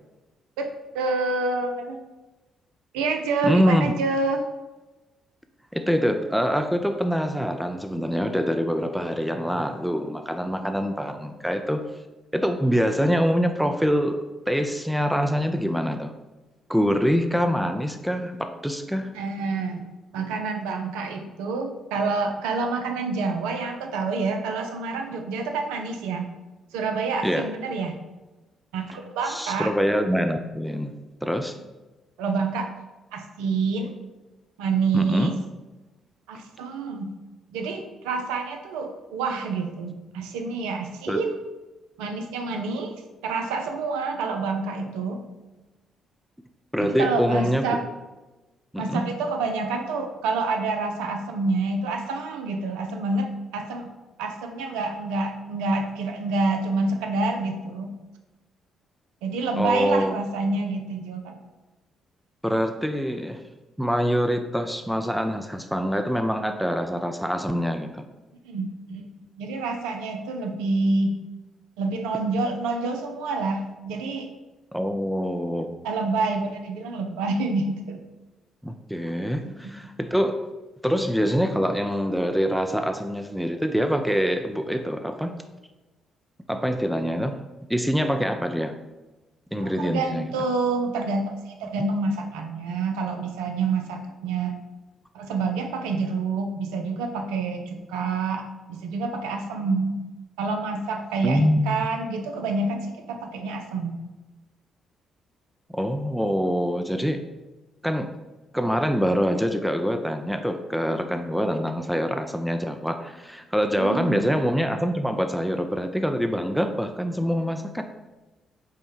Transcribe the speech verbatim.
Betul. Iya, Ce. Gimana, Ce? Hmm, itu itu. Eh, aku itu penasaran sebenarnya udah dari beberapa hari yang lalu makanan-makanan Bangka itu itu biasanya umumnya profil taste-nya rasanya itu gimana tuh? Gurih kah, manis kah, pedes kah? Nah, makanan Bangka itu kalau kalau makanan Jawa yang aku tahu ya, kalau Semarang, Jogja itu kan manis ya. Surabaya asin Iya, bener ya. Nah, kalau Bangka, Surabaya lumayan asin. Terus? kalau Bangka asin, manis, Mm-mm. asam. Jadi rasanya tuh wah gitu. Asinnya ya asin, Ber- manisnya manis, terasa semua kalau Bangka itu. Tapi Berarti kalau umumnya, asap, asap itu mm-mm. kebanyakan tuh kalau ada rasa asamnya itu asam gitu, asam banget, asam asamnya nggak nggak nggak kira nggak cuman sekedar gitu. Jadi lebay lah Oh, rasanya gitu juga. berarti mayoritas masakan khas-khas Bangka itu memang ada rasa-rasa asamnya gitu. Mm, mm. Jadi rasanya itu lebih lebih nonjol nonjol semua lah. Jadi Oh, lebay, benar dibilang lebay gitu. oke. Itu terus biasanya kalau yang dari rasa asamnya sendiri itu dia pakai bu itu apa? Apa istilahnya itu? Isinya pakai apa dia? Ingredientsnya gitu. Tergantung, tergantung sih, tergantung masakannya. Kalau misalnya masakannya sebagian pakai jeruk, bisa juga pakai cuka, bisa juga pakai asam. Kalau masak kayak Hmm. ikan gitu, kebanyakan sih kita pakainya asam. Oh, jadi kan kemarin baru aja juga gue tanya tuh ke rekan gue tentang sayur asamnya Jawa. Kalau Jawa kan biasanya Hmm. umumnya asam cuma buat sayur. Berarti kalau di Bangka bahkan semua masakan.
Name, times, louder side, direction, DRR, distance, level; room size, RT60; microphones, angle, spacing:
voice 1, 0.9-2.0 2.9-4.4 19.1-19.8 20.1-26.3 26.7-27.9 28.7-29.7 32.2-32.7 33.1-33.9 34.6-35.3 36.3-37.1 37.5-41.4 42.0-45.2 46.8-47.8 48.8-53.9 54.2-58.0 59.2-61.4 68.5-69.1 69.4-71.2 71.8-74.3 75.8-78.0 79.4-79.7 88.2-88.4 89.6-94.6 95.1-97.6 97.9-100.0 100.4-104.0 113.7-114.2, right 3 dB, 80° right, 4 dB, 0.4 m, -27 dB
voice 2, 3.4-3.9 5.7-11.9 12.3-16.1 16.7-19.1 27.2-27.5 29.3-31.6 34.9-35.3 41.1-41.2 46.7-47.7 48.7-49.1 59.6-60.2 62.4-63.4 63.8-68.1 74.7-75.8 78.6-80.5 80.8-85.4 86.5-87.4 87.7-88.8 89.5-90.3 101.2-101.8 105.7-107.2 107.8-108.1 108.5-117.8, equal, ahead, 6 dB, 0.4 m, -25 dB
5.3 x 2.2 x 3.1 m, 1.1 s
hypercardioid pair, 45°, 0 cm